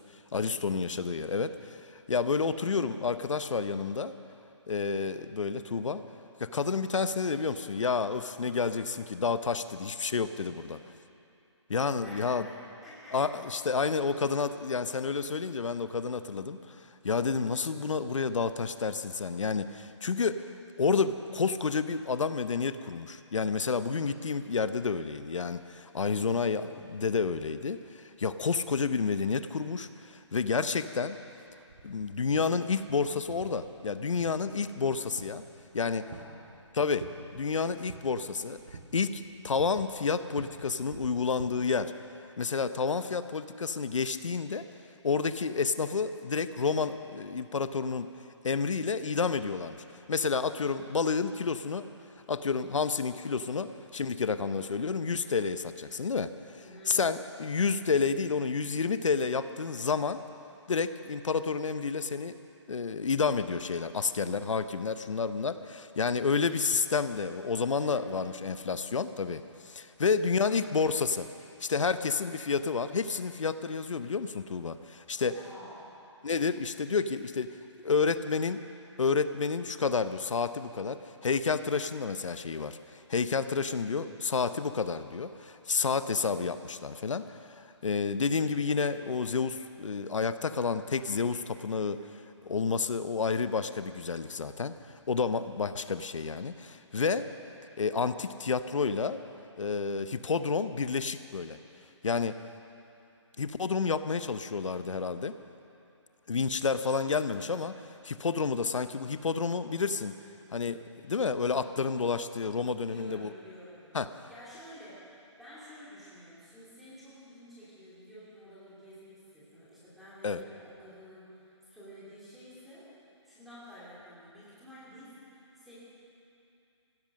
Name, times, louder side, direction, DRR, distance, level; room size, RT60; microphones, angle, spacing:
voice 1, 0.3-4.1 4.7-6.0 6.4-10.8 11.7-12.5 13.1-20.5 20.8-31.2 31.8-35.4 35.7-36.0 36.7-38.6 38.9-41.9 42.4-44.6 45.0-48.1 48.4-51.9 52.3-60.2 60.7-62.3 62.7-71.3 71.6-75.4 76.2-78.6 79.0-92.1 92.4-94.7 95.1-97.3 97.8-99.2 99.6-101.6 102.0-102.4 103.4-105.4 106.3-107.7 108.0-110.1 110.5-113.3 113.9-114.1 120.2-120.4, left 5 dB, 80° left, 12 dB, 0.8 m, -30 dB
voice 2, 12.0-13.2 35.8-36.4 56.6-57.0 67.7-68.6 75.1-75.9 85.7-86.0 112.8-113.9 114.3-122.9 123.2-125.8, equal, ahead, -11 dB, 2.5 m, -50 dB
sound 1, 31.7-41.5, right 4 dB, 40° right, 1.3 m, -49 dB
15.5 x 13.5 x 6.4 m, 2.7 s
hypercardioid pair, 170°, 16 cm